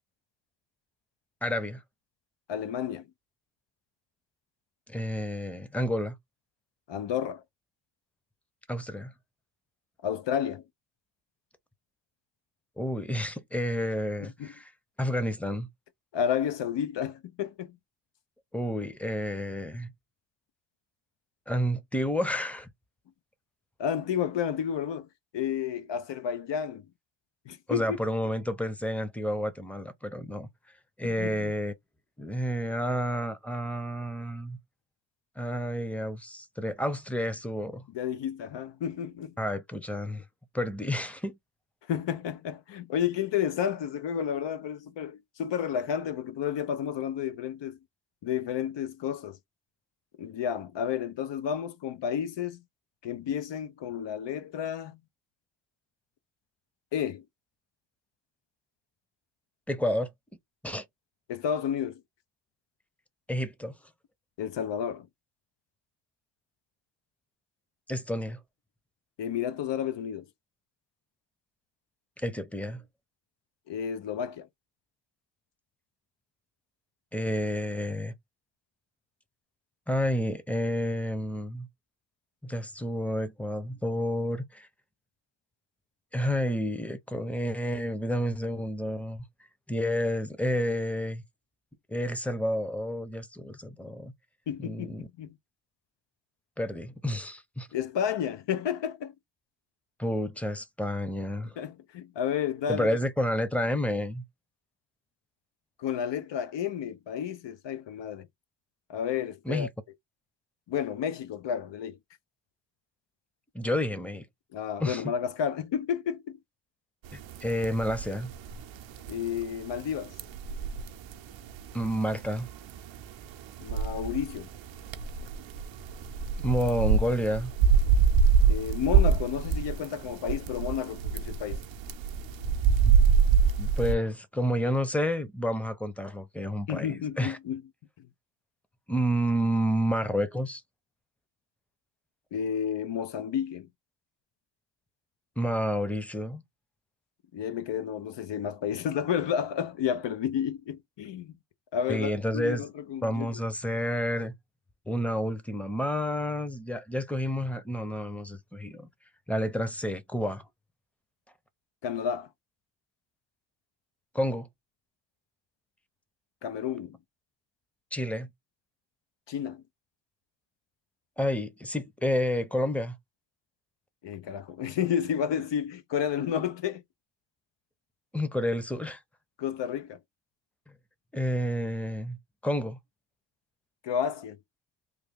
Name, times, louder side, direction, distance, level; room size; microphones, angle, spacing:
voice 1, 1.4-1.8 4.9-6.2 8.7-9.1 12.8-14.7 15.0-15.7 18.5-19.9 21.5-22.7 27.7-30.5 31.0-31.7 32.2-34.6 35.4-37.8 39.4-40.2 40.5-41.4 59.7-60.1 60.6-60.8 63.3-63.7 67.9-68.4 72.2-72.8 77.1-78.1 79.9-81.7 82.4-84.7 86.1-89.2 89.7-91.2 91.9-94.1 94.6-95.1 96.6-97.7 100.0-101.6 102.7-104.2 109.4-109.7 113.5-114.3 114.8-115.0 117.1-118.3 121.7-122.5 126.4-127.5 133.6-137.4 138.9-140.6 145.4-146.4 151.9-152.6 153.0-154.3 154.9-158.9 159.3-160.4 164.1-164.5 167.9-168.3 171.2-173.0 178.1-179.0 180.7-180.8 181.1-182.2 182.4-182.8, equal, 5° left, 0.7 m, -30 dB
voice 2, 2.5-3.1 6.9-7.4 10.0-10.6 14.2-14.5 16.1-17.7 23.8-25.1 25.3-26.8 27.5-28.0 31.0-31.5 37.9-39.3 41.9-47.8 48.2-49.4 50.2-52.6 53.0-55.0 56.9-57.2 61.3-62.0 64.4-65.1 69.2-70.2 73.7-74.5 94.5-95.4 97.7-99.1 101.6-103.0 105.8-108.3 108.9-109.7 110.7-112.0 114.5-116.4 119.1-120.2 123.6-124.5 128.5-131.6 136.7-137.6 142.3-143.7 147.3-151.3 151.7-153.4 161.8-162.3 166.4-167.0 169.3-169.6 174.0-176.8 179.4-180.0 183.8-184.4, left 8 dB, 65° left, 0.7 m, -31 dB
sound 1, 117.1-133.9, right 6 dB, 75° right, 0.7 m, -25 dB
3.3 x 2.2 x 3.5 m
cardioid pair, 80°, 47 cm